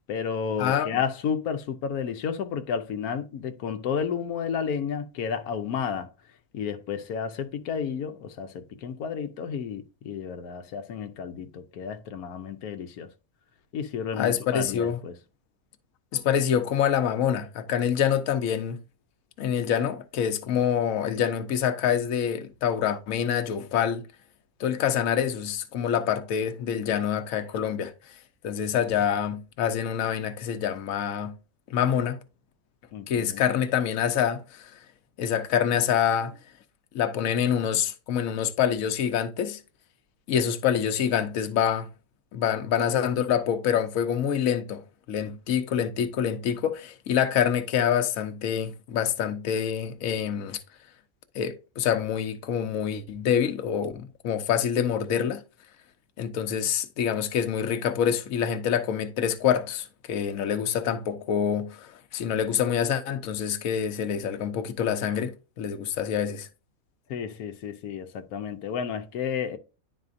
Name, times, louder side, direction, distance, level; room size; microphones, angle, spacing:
voice 1, 0.1-6.1 6.5-13.1 13.7-15.1 32.9-33.4 67.1-69.6, left 7 dB, 90° left, 1.2 m, -31 dB
voice 2, 0.6-0.9 14.2-15.0 16.1-18.8 19.4-24.1 24.6-28.2 28.4-31.3 31.7-32.2 33.1-34.8 35.2-36.4 36.9-39.6 40.3-41.9 42.3-44.8 45.1-50.6 51.3-55.4 56.2-66.5, left 8 dB, 70° left, 1.1 m, -26 dB
10.5 x 4.2 x 2.5 m
omnidirectional pair, 1.5 m